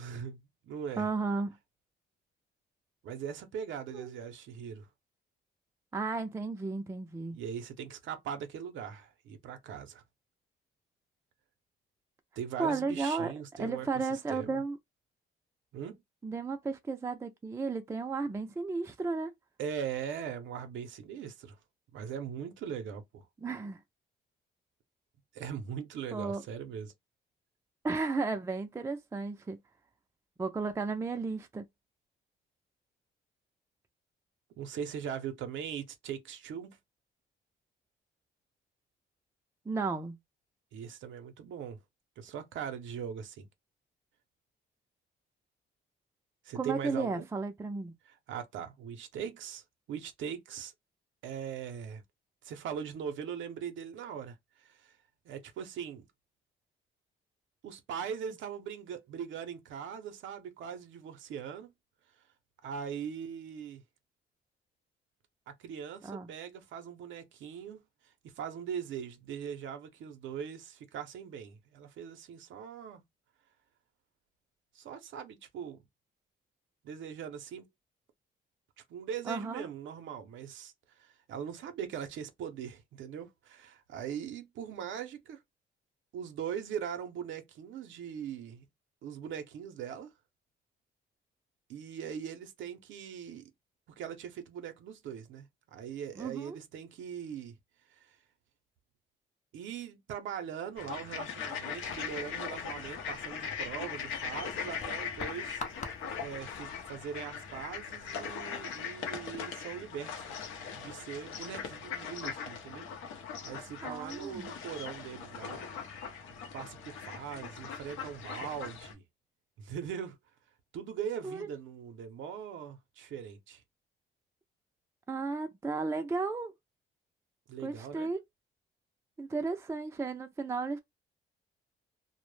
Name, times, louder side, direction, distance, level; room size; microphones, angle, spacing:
voice 1, 0.0-1.1 3.0-4.9 7.3-10.0 12.4-14.6 15.7-16.0 19.6-21.6 21.9-23.3 25.3-26.9 34.6-36.8 40.7-41.8 42.2-43.5 46.4-47.3 48.1-50.7 51.2-52.0 52.4-54.9 55.3-56.0 57.6-61.7 62.6-63.8 65.5-67.8 68.2-73.0 74.7-75.8 76.8-77.7 78.9-85.4 86.1-88.6 89.0-90.1 91.7-93.5 94.0-97.5 97.9-98.2 99.5-105.6 106.2-112.9 113.4-115.7 116.5-119.0 119.6-120.2 120.7-123.6 127.5-128.1, right 8 dB, 75° right, 0.5 m, -41 dB
voice 2, 1.0-1.5 3.9-4.1 5.9-7.4 12.6-13.3 13.6-14.8 16.2-19.3 23.4-23.8 26.1-26.4 27.8-29.6 30.4-31.7 39.7-40.2 46.5-47.9 66.0-66.3 79.3-79.7 96.2-96.6 113.8-114.5 121.2-121.5 125.1-126.5 127.6-128.2 129.2-130.8, right 4 dB, 15° right, 0.3 m, -34 dB
sound 1, 100.8-118.9, left 6 dB, 90° left, 0.6 m, -40 dB
sound 2, 101.8-108.4, left 3 dB, 35° left, 0.5 m, -50 dB
2.0 x 2.0 x 3.1 m
cardioid pair, 90°, 20 cm